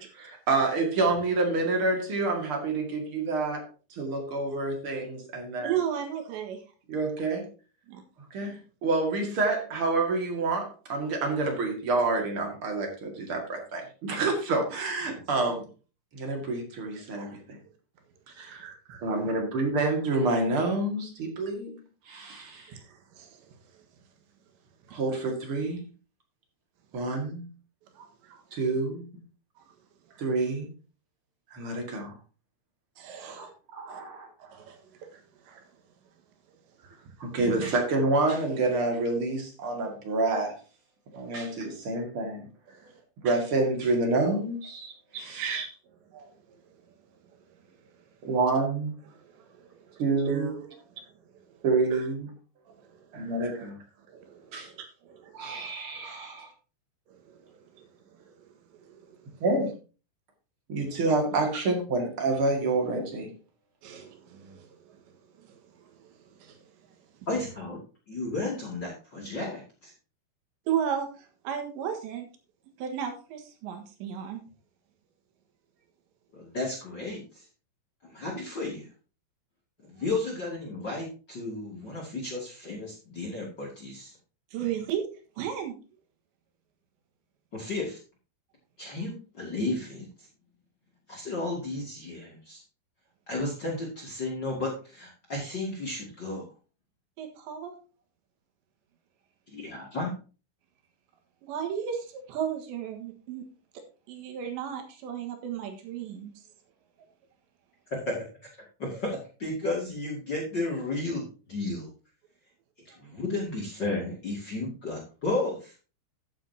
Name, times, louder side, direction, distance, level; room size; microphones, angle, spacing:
voice 1, 0.1-5.7 6.9-7.5 8.3-15.6 16.1-17.4 18.4-18.7 19.0-21.7 22.1-22.7 24.9-25.9 26.9-27.4 28.5-29.0 30.2-30.7 31.5-32.2 33.2-33.5 33.7-34.3 37.2-40.6 41.2-42.5 43.2-44.9 45.2-45.4 48.2-48.9 50.0-50.5 51.6-52.3 53.1-53.8 54.5-54.7 55.3-56.5 59.4-59.7 60.7-63.3, right 3 dB, 40° right, 2.1 m, -28 dB
voice 2, 5.6-6.6 7.9-8.0 8.4-8.6 17.2-17.4 18.5-19.0 22.7-23.5 28.0-28.4 33.0-33.5 33.9-34.0 34.5-35.6 37.6-37.7 41.1-41.7 42.8-42.9 45.1-45.8 46.1-46.4 48.5-48.6 49.2-50.7 51.4-51.6 51.9-52.1 52.7-52.9 53.4-53.7 54.1-56.0 57.1-58.4 58.7-59.2 63.8-65.0 65.4-66.6 70.7-72.3 72.8-74.4 84.5-85.0 85.4-85.8 97.2-97.7 101.4-103.5 104.1-106.3, right 8 dB, 85° right, 3.8 m, -36 dB
voice 3, 67.3-67.8 68.1-69.9 76.3-77.4 78.0-78.9 79.8-84.1 87.5-88.0 88.8-90.1 91.1-92.6 93.3-96.4 99.5-100.1 107.9-108.2 108.8-111.9 112.9-115.7, left 2 dB, 35° left, 2.1 m, -33 dB
14.5 x 7.8 x 2.8 m
omnidirectional pair, 5.0 m